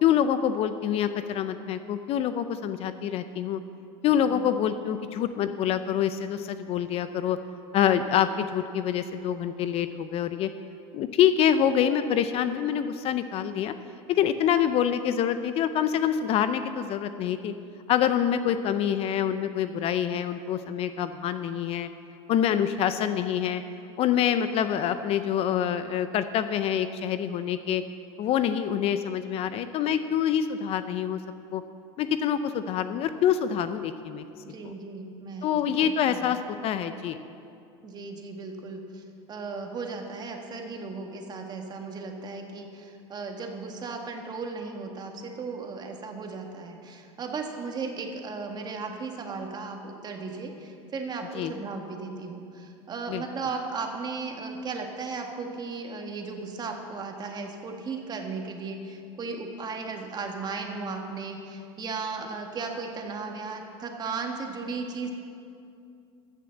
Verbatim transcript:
क्यों लोगों को बोलती हूँ यहाँ कचरा मत फेंको? क्यों लोगों को समझाती रहती हूँ? क्यों लोगों को बोलती हूँ कि झूठ मत बोला करो, इससे तो सच बोल दिया करो। अ, आपके झूठ की वज़ह से दो घंटे लेट हो गए और ये ठीक है, हो गई, मैं परेशान हुई, मैंने गुस्सा निकाल दिया। लेकिन इतना भी बोलने की ज़रूरत नहीं थी और कम से कम सुधारने की तो ज़रूरत नहीं थी। अगर उनमें कोई कमी है, उनमें कोई बुराई है, उनको समय का भान नहीं है, उनमें अनुशासन नहीं है, उनमें मतलब अपने जो अ अ, कर्तव्य हैं एक शहरी होने के, वो नहीं उन्हें समझ में आ रहे, तो मैं क्यों ही सुधार रही हूँ सबको? मैं कितनों को सुधारूँगी और क्यों सुधारूँ देखिए मैं किसी जी, को? जी, मैं तो ये समझ तो पा एहसास रही हूँ। होता है। जी। जी, जी, बिल्कुल। अ, हो जाता है अक्सर ही लोगों के साथ ऐसा मुझे लगता है कि अ, जब गुस्सा कंट्रोल नहीं होता आपसे तो अ, ऐसा हो जाता है। अ, बस मुझे एक अ, मेरे आखिरी सवाल का आप उत्तर दीजिए, फिर मैं आपको जी, सुझाव भी देती हूँ। अ, मतलब बिल्कुल। आप आपने अ, क्या लगता है आपको कि अ, ये जो गुस्सा आपको आता है इसको ठीक करने के लिए कोई उपाय अज़ आज़माए हों आपने या अ, क्या कोई तनाव या थकान से जुड़ी चीज़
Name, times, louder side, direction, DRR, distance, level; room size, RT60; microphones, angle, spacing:
voice 1, 0.0-3.6 4.0-7.4 7.7-10.5 10.9-13.7 14.1-17.5 17.9-21.9 22.3-23.6 24.0-27.8 28.2-31.2 31.5-31.6 32.0-34.2 34.6-34.7 35.4-37.2 51.4-51.5 53.1-53.2, left 9 dB, 45° left, 11 dB, 0.6 m, -26 dB
voice 2, 34.4-36.4 37.8-39.0 39.3-65.1, right 4 dB, 30° right, 3 dB, 1.7 m, -36 dB
14.5 x 7.3 x 7.1 m, 2.6 s
supercardioid pair, 115°, 14 cm